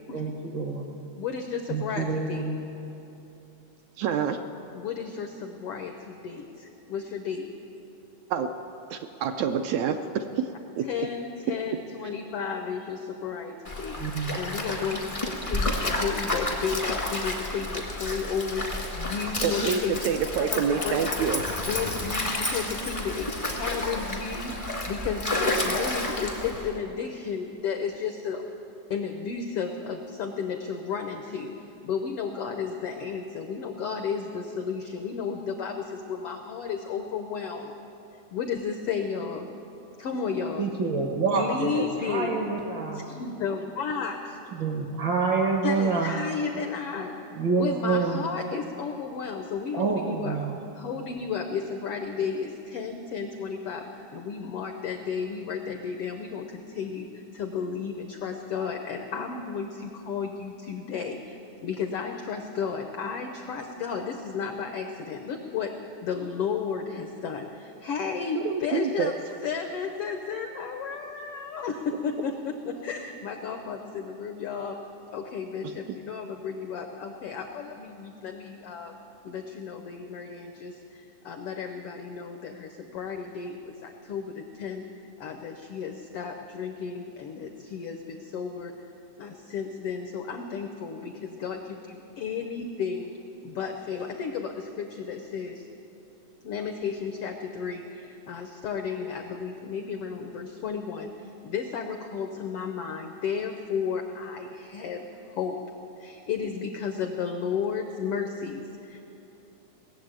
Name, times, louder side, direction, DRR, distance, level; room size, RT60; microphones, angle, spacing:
voice 1, 0.1-0.8 1.7-2.6 14.0-14.4 40.6-43.1 44.5-46.2 47.3-48.3 49.7-50.6, right 4 dB, 65° right, 1 dB, 1.2 m, -27 dB
voice 2, 1.2-2.5 4.7-7.5 10.9-14.0 14.4-20.1 20.4-21.1 21.6-28.4 28.9-31.5 31.8-37.8 38.3-39.5 40.0-40.7 41.3-42.4 42.9-44.2 45.6-47.2 47.5-50.4 50.7-53.9 54.1-65.7 66.0-69.1 69.4-74.8 75.1-78.9 79.2-84.9 85.2-88.9 89.2-93.1 93.4-95.7 96.4-105.6 106.0-109.0, left 6 dB, 80° left, 5 dB, 1.3 m, -33 dB
voice 3, 4.0-4.4 8.3-8.5 8.9-10.5 10.8-10.9 19.4-21.4 68.4-69.1 75.6-75.8, right 7 dB, 80° right, 6 dB, 1.7 m, -27 dB
Stream, 13.6-26.7, left 1 dB, 30° left, 0.6 m, -30 dB
19.0 x 7.4 x 8.7 m, 3.0 s
omnidirectional pair, 3.6 m